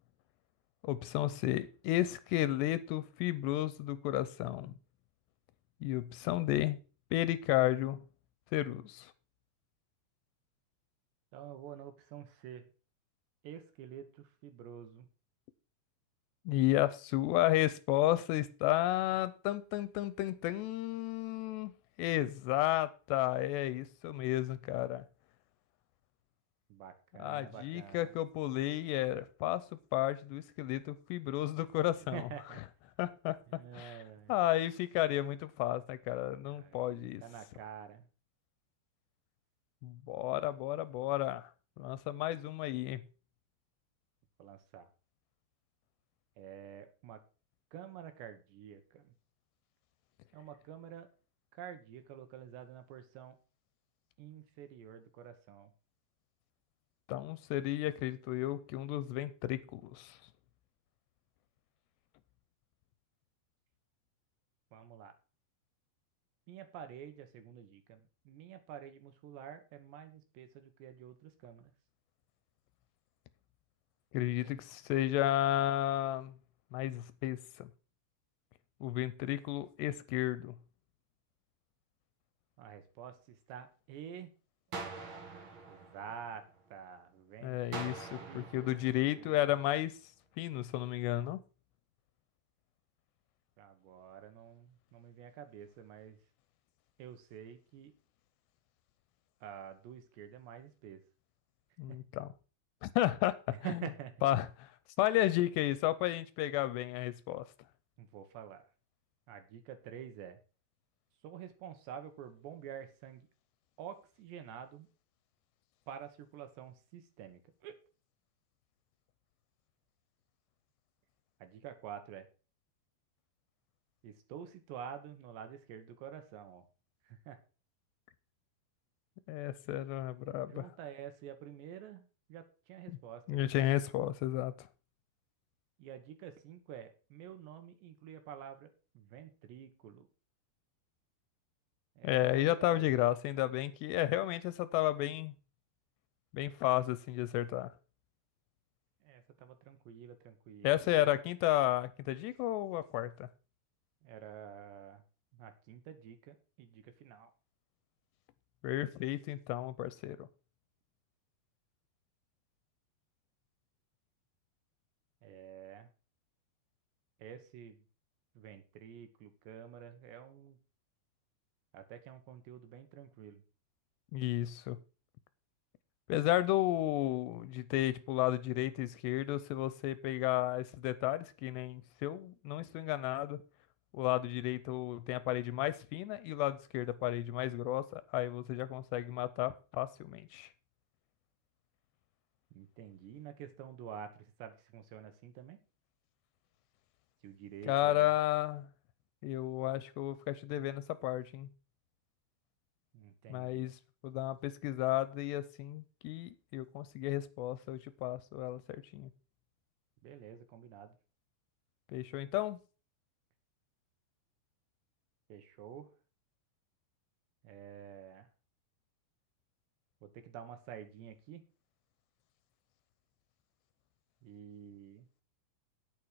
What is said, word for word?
Opção C, esqueleto fibroso do coração. E opção D, pericárdio seroso. Então eu vou na opção C, esqueleto fibroso. E a sua resposta está tan, tan, tan, tan, tan, exata. É isso mesmo, cara. Bacana, A bacana. dica que eu pulei era: faço parte do esqueleto fibroso do coração. É, Aí ficaria muito fácil, né, cara? Não pode tá na isso. cara. Bora, bora, bora. Lança mais uma aí. Vou lançar. É uma câmara cardíaca. É uma câmara cardíaca localizada na porção inferior do coração. Então seria, acredito eu, que um dos ventrículos. Vamos lá. Minha parede, a segunda dica. Minha parede muscular é mais espessa do que a de outras câmaras. Acredito que seja mais espessa. O ventrículo esquerdo. A resposta está exata. Vem. É isso, porque o do direito era mais fino, se eu não me engano. Agora não, não me vem à cabeça, mas eu sei que a do esquerdo é mais espessa. Então. Pa- Fale a dica aí, só pra gente pegar bem a resposta. Vou falar. A dica três é: sou responsável por bombear sangue oxigenado para a circulação sistêmica. A dica quatro é: estou situado no lado esquerdo do coração. Ó. Essa era a braba. Pergunta essa e a primeira já tinha resposta. Eu tinha a resposta, exato. E a dica cinco é: meu nome inclui a palavra ventrículo. É, aí já tava de graça, ainda bem que é, realmente essa tava bem, bem fácil assim de acertar. Essa tava tranquila, tranquila. Essa era a quinta, a quinta dica ou a quarta? Era a quinta dica e dica final. Perfeito, então, parceiro. É, esse ventrículo, câmara, é um até que é um conteúdo bem tranquilo. Isso. Apesar do de ter tipo lado direito e esquerdo, se você pegar esses detalhes, que nem se eu não estou enganado, o lado direito tem a parede mais fina e o lado esquerdo a parede mais grossa, aí você já consegue matar facilmente. Entendi. E na questão do átrio, você sabe que funciona assim também? Se o direito. Cara, eu acho que eu vou ficar te devendo essa parte, hein? Entendi. Mas vou dar uma pesquisada e assim que eu conseguir a resposta, eu te passo ela certinho. Beleza, combinado. Fechou então? Fechou. É, Vou ter que dar uma saidinha aqui. E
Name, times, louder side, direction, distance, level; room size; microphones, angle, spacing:
voice 1, 0.8-4.7 5.8-6.8 7.1-8.0 8.5-9.1 16.5-21.7 22.0-25.0 27.2-29.6 29.9-32.2 33.0-34.0 34.3-37.2 39.8-41.5 41.8-43.0 57.1-60.2 74.1-76.3 76.7-77.7 78.8-80.5 87.4-89.9 90.4-91.4 101.8-102.3 102.8-103.4 104.2-104.7 105.0-107.4 129.3-130.6 132.9-133.0 133.3-134.5 142.0-145.3 146.3-147.7 150.6-153.3 158.6-160.3 174.1-174.8 176.1-183.4 183.9-190.5 197.7-198.7 199.2-201.5 203.3-203.7 204.0-209.1 211.9-212.6, left 15 dB, 80° left, 2.7 m, -32 dB
voice 2, 11.3-12.7 13.4-15.1 26.7-28.1 32.1-32.6 33.5-34.3 36.4-38.1 44.4-44.9 46.4-47.2 47.7-49.1 50.3-51.1 51.5-53.4 54.2-55.7 64.7-65.1 66.5-71.7 82.6-84.3 85.7-86.4 86.7-87.6 88.2-88.8 89.1-89.6 93.6-96.2 97.0-97.9 99.4-101.0 101.9-102.0 103.6-104.1 108.0-108.6 109.3-110.4 111.2-113.3 113.8-114.9 115.9-117.8 121.4-122.3 124.0-126.7 127.1-127.4 130.5-133.5 135.8-140.1 142.0-143.1 149.0-150.8 154.0-155.0 155.3-157.3 165.2-165.9 167.2-167.8 168.4-170.6 171.7-173.4 192.5-195.6 197.2-198.1 202.9-203.7 210.0-211.0 215.3-215.9 217.4-218.3 220.0-221.4 224.2-225.1, right 9 dB, 75° right, 3.6 m, -49 dB
sound 1, 84.7-86.8 87.7-89.8, right 4 dB, 55° right, 1.4 m, -45 dB
9.8 x 8.7 x 4.6 m
omnidirectional pair, 5.2 m